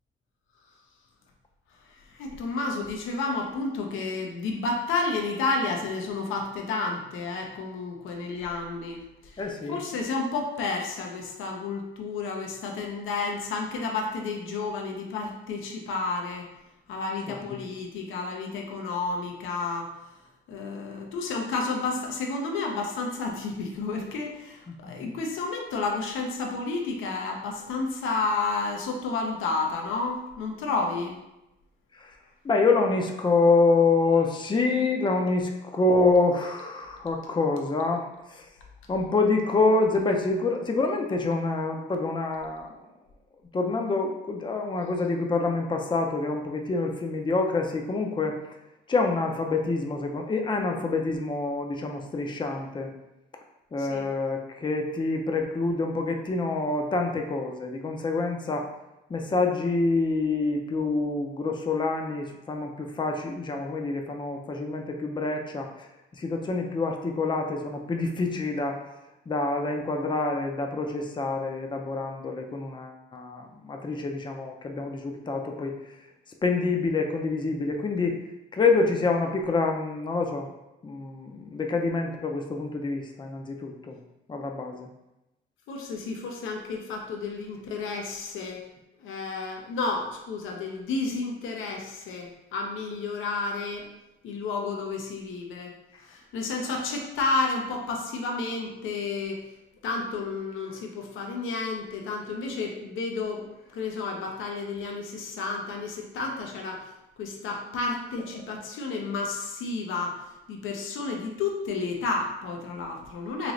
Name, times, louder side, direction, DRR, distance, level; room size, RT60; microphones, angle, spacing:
voice 1, 2.1-9.4 9.7-16.4 16.9-19.9 20.5-31.2 53.8-54.0 85.7-88.6 89.0-93.9 94.2-95.7 96.1-99.4 99.8-106.8 107.2-110.2 110.5-113.5, left 3 dB, 85° left, 1 dB, 0.7 m, -31 dB
voice 2, 9.4-9.8 17.3-17.4 31.9-32.1 32.4-38.0 38.3-38.5 38.9-42.7 43.5-48.4 48.9-52.9 53.7-58.7 59.1-65.8 66.1-68.8 69.3-75.8 76.4-78.2 78.5-80.5 80.8-84.0 84.3-84.9, left 3 dB, 25° left, 3 dB, 0.5 m, -26 dB
3.2 x 3.0 x 3.8 m, 0.93 s
cardioid pair, 90°, 20 cm